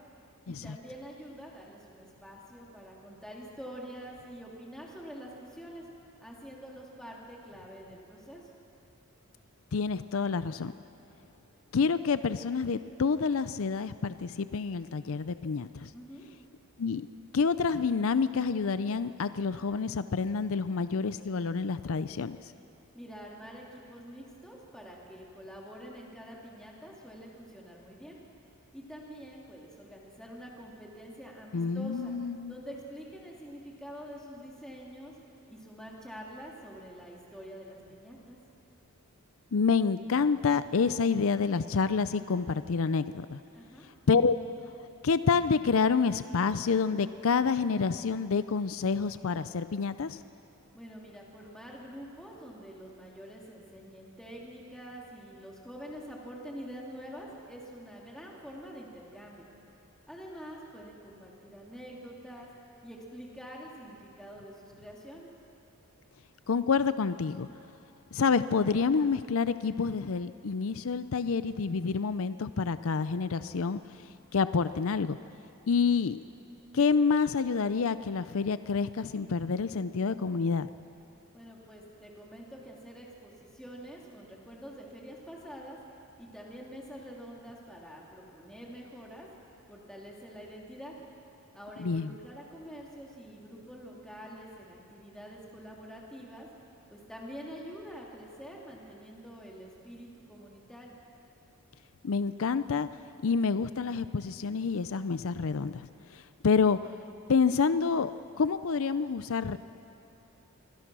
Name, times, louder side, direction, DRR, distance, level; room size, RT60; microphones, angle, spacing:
voice 1, 0.5-5.8 6.2-8.5 15.9-16.2 22.9-28.2 28.7-32.2 32.5-35.1 35.5-38.4 43.5-43.9 50.7-59.5 60.1-62.5 62.8-65.3 81.3-85.8 86.2-89.3 89.7-90.9 91.5-96.5 96.9-100.9, equal, 5° left, -3 dB, 2.7 m, -46 dB
voice 2, 9.7-10.7 11.7-15.9 16.8-17.0 17.3-22.5 31.5-32.5 39.5-43.4 44.1-44.4 45.0-50.2 66.5-67.5 68.1-75.2 75.7-76.2 76.7-80.7 91.8-92.1 102.0-102.9 103.2-106.8 107.3-108.1 108.4-109.6, left 5 dB, 65° left, 13 dB, 0.5 m, -28 dB
27.5 x 23.0 x 6.2 m, 2.8 s
head